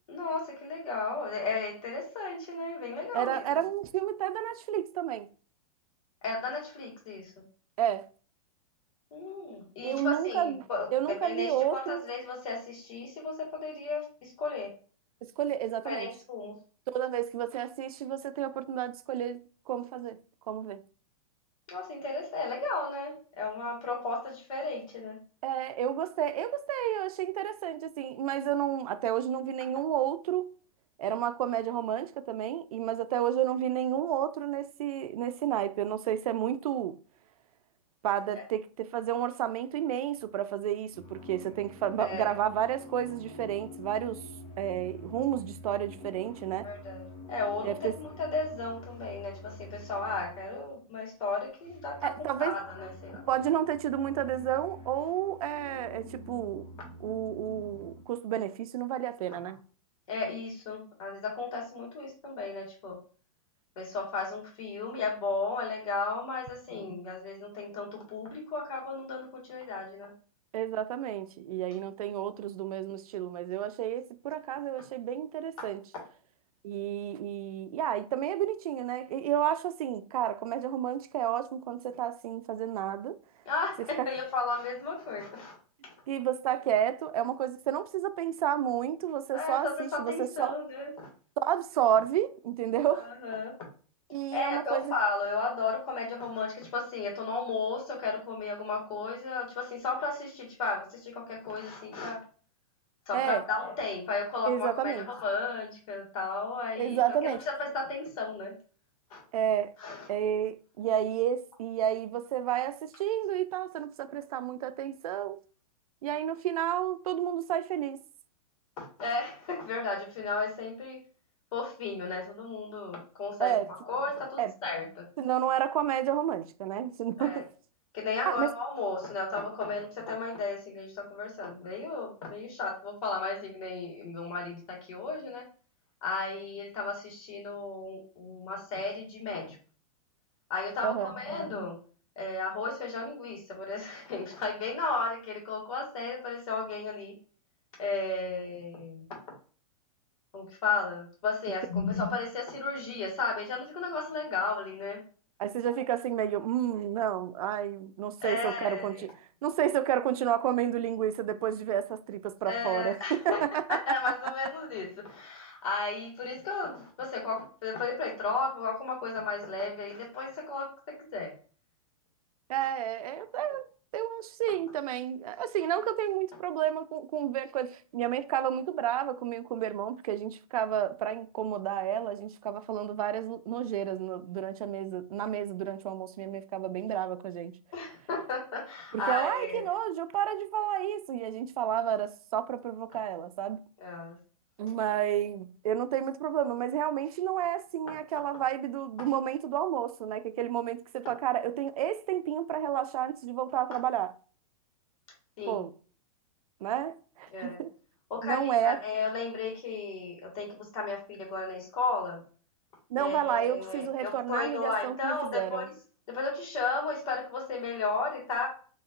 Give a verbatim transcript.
Nossa, que legal. É é interessante, né? Bem legal Era, era mesmo. um filme até da Netflix também. É da Netflix, isso. É, Hum. E, eu tipo nunca, assim, qu- eu nunca vi dependente de quantas outro vezes você assistisse, você poderia escolher escolher, diferentes exatamente. rumos. Toda vez que você assiste, você tem a oportunidade de escolher como fazer, como ver. Nossa, interessante. É legal, né? É uma proposta diferente, né? É, eu gostei, eu gostei, eu achei interessante, assim, mas eu não, até hoje não vi nenhum outro. Era uma comédia romântica também, e, mas até hoje eu não vi nenhum outro nesse, nesse naipe. Eu não sei se é muito para ter que ter, fazer um orçamento imenso para fazer isso, porque você tem que fa- É, gravar várias coisas diferentes, vários é, rumos de história diferente, né? verdade. É, ou não Deve teve ter, muita adesão também, né? Tipo assim, pessoal, ah, quero uma história que já tá é, talvez contada, né? Sei lá. pode não ter tido muita adesão, ou é, é tipo o, o custo-benefício não valia a pena, né? É isso. Às vezes acontece muito isso também, né? Tipo, a pessoa faz um filme, é bom, é legal, mas assim, às vezes não tem tanto público, acaba não dando continuidade, né? Exatamente. E aí não tem outros do mesmo estilo, mas eu achei esse, por acaso, eu achei bem interessante. E, e, e, ah, e também é bonitinho, né? E eu acho assim, cara, comédia romântica é ótimo quando você tá assim, fazendo nada. Ah, Você fica, eu ia falar a mesma coisa. e você tá quieto, é uma coisa que você não precisa pensar muito, você só Ah, tô assiste, prestando você só, atenção, né? só absorve, entendeu? Aham. E é É, o uma que eu coisa. falo, eu adoro comédia romântica, tipo assim, eu tô no almoço, eu quero comer alguma coisa, tipo assim, só pra assistir, tipo, ah, vou assistir qualquer coisa assim, pra- só pra É, dar um tempo. Aí eu coloco uma comédia exatamente. romântica e tal, aí, porque não Exatamente. precisa prestar atenção, né? É, é, e aí, esse- e aí você vai assistindo e tal, você não precisa prestar muita atenção. E aí no final todo mundo sai feliz. É, verdade, o final é sempre fofinho, né? Todo mundo consegue É, uma se- coisa, tá tudo é, certo. senão não era comédia romântica, né? Senão... É. Que nem Ah, agora mas no almoço, né? Eu tava comendo, pra você ter uma ideia, assim, que a gente tá conversando. Meio, meio chato, vou falar, mas assim, que nem meu marido tá aqui hoje, né? Aí ele tava assistindo um- uma série de médico. Aí eu tava aham. comendo é, arroz, feijão, linguiça, por exemplo. Aí bem na hora que ele colocou a série, apareceu alguém ali. É, como que fala? Tipo assim, as- começou a aparecer a cirurgia, sabe? Aí já não fica um negócio legal ali, né? Aí você já fica assim meio, hum, não, ai, não sei se eu quero continuar, não sei se eu quero continuar comendo linguiça depois de ver essas tripas pra É, fora. é mais ou menos isso. Aí, por isso que eu, você, coloca, eu falei pra ele, troca, coloca uma coisa mais leve aí, depois você coloca o que você quiser. É, é, é, eu acho sim também. Assim, não que eu tenha muito problema com, com ver coisa. Minha mãe ficava muito brava comigo, com o meu irmão, porque a gente ficava, para incomodar ela, a gente ficava falando várias nojeiras no- durante a mesa, na mesa, durante o almoço. Minha mãe ficava bem brava com a gente. Porque ela, ai, que Ai, nojo, para de falar isso. E a gente falava, era só para provocar ela, sabe? é, Mas eu não tenho muito problema, mas realmente não é assim aquela vibe do, do momento do almoço, né? Que é aquele momento que você fala, cara, eu tenho esse tempinho para relaxar antes de voltar a trabalhar. sim. Pô, né? É. Ô, Não Karina, é. é, eu lembrei que eu tenho que buscar minha filha agora na escola. Não vai lá, eu preciso É, eu tô retornar a indo lá, ligação que me então fizeram. depois, depois eu te chamo, espero que você melhore, tá?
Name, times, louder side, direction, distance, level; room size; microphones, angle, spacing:
voice 1, 0.1-3.6 6.2-7.3 9.1-10.9 11.2-14.7 15.8-16.5 21.7-25.2 38.3-38.4 42.0-42.2 46.6-52.1 52.4-53.2 60.1-63.0 63.7-70.1 83.4-85.6 85.8-85.9 89.3-91.1 92.9-93.5 94.3-102.2 103.1-107.0 107.2-108.5 109.1-109.2 109.8-110.1 118.8-121.0 121.5-125.0 127.2-127.4 127.9-135.4 136.0-139.6 140.5-141.8 142.1-147.1 147.8-149.0 150.3-155.0 158.2-159.0 162.5-163.4 163.7-171.3 187.7-189.6 193.8-194.2 205.4-205.6 207.3-207.6 208.1-212.2 213.0-215.7 216.1-218.5, left 3 dB, 65° left, 1.8 m, -34 dB
voice 2, 3.1-5.3 7.8-8.1 9.8-10.6 10.9-12.0 15.4-16.1 16.9-19.4 19.7-20.2 20.5-20.8 25.4-30.5 31.0-37.0 38.0-44.2 44.6-46.7 47.6-48.0 52.0-52.6 53.3-56.7 57.0-59.6 70.5-75.8 76.6-83.2 84.0-84.1 86.1-90.6 91.4-93.1 94.1-94.9 103.1-103.4 104.5-105.1 106.8-107.4 109.3-109.8 110.1-115.4 116.0-118.0 123.4-123.7 124.4-124.5 125.2-127.5 128.3-128.5 140.8-141.1 155.4-159.1 159.4-164.1 172.5-173.7 173.9-187.6 188.9-193.6 194.6-204.1 205.5-205.7 206.6-207.7 208.2-208.8 212.9-215.7, right 11 dB, 70° right, 0.4 m, -31 dB
sound 1, 40.2-40.5 40.9-50.9 51.5-58.0, left 2 dB, 30° left, 0.9 m, -47 dB
4.1 x 2.9 x 2.5 m
hypercardioid pair, 130°, 19 cm